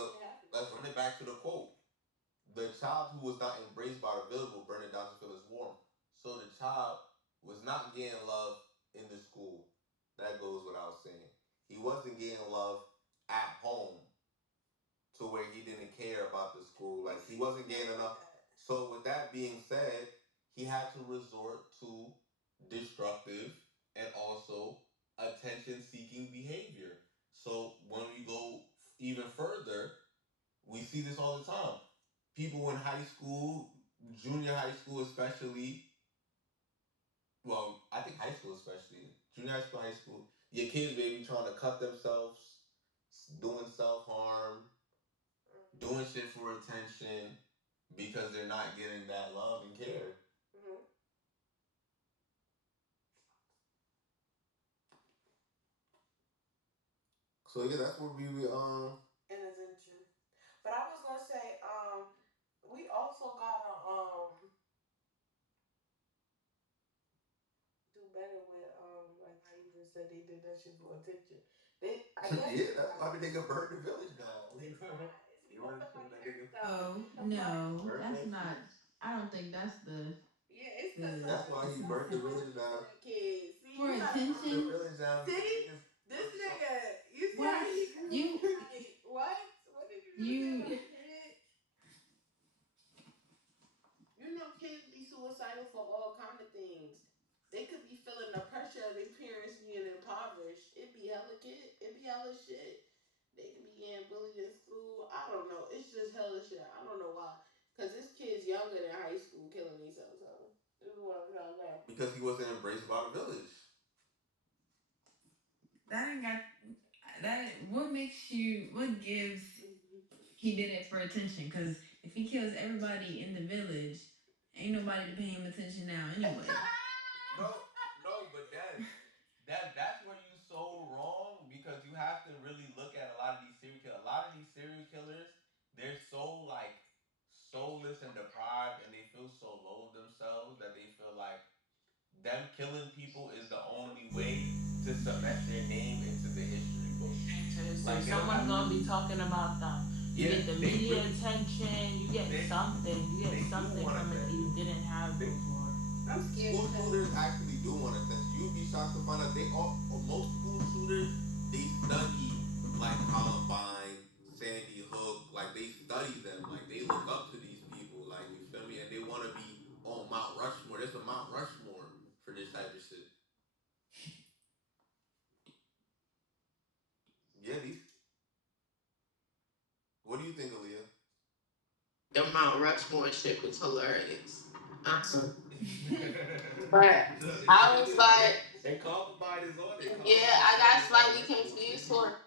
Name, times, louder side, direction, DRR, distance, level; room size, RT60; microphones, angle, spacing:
voice 1, 0.0-1.6 2.5-5.7 6.2-7.0 7.4-8.5 8.9-9.6 10.2-11.3 11.7-12.8 13.3-14.0 15.2-20.0 20.6-22.1 22.6-23.5 24.0-24.7 25.2-26.9 27.4-28.6 29.0-29.9 30.7-31.7 32.4-33.6 34.0-35.8 37.4-40.2 40.5-42.5 43.1-44.6 45.5-47.3 47.9-50.1 50.5-50.8 57.5-58.9 59.3-60.0 60.4-62.1 62.7-64.3 68.0-71.4 71.8-76.9 77.2-77.5 77.8-78.3 80.5-85.8 86.1-91.3 94.2-96.9 97.5-102.7 103.4-107.4 107.8-110.5 110.8-113.6 119.6-120.0 126.2-128.8 129.5-135.3 135.7-136.7 137.5-141.4 142.1-144.5 144.8-147.6 147.8-148.4 150.2-151.0 152.3-152.5 153.3-154.6 155.2-155.3 156.1-161.1 161.5-162.4 162.7-164.0 164.4-169.5 169.8-171.9 172.3-173.0 177.3-177.8 180.0-180.8 185.5-186.8 187.2-188.3 188.6-192.1, equal, 45° right, -1 dB, 0.7 m, -41 dB
voice 2, 76.6-78.7 79.0-80.1 81.0-81.3 81.8-82.2 83.7-84.7 87.4-87.6 88.1-88.4 90.1-90.8 91.8-92.0 95.0-95.1 115.8-116.7 117.0-119.6 120.1-124.0 124.5-126.5 127.4-127.5 128.8-129.0 145.0-145.1 147.1-147.3 148.2-148.9 173.9-174.2 185.6-186.1 187.3-187.4, right 2 dB, 70° right, -3 dB, 1.0 m, -39 dB
sound 1, 144.1-163.6, right 1 dB, 85° right, 0.7 m, -37 dB
voice 3, 147.3-155.7, right 1 dB, 5° left, -1 dB, 0.5 m, -38 dB
voice 4, 182.1-185.5 186.6-188.3 189.9-192.1, left 5 dB, 75° left, 5 dB, 0.5 m, -27 dB
3.5 x 2.1 x 2.4 m, 0.41 s
head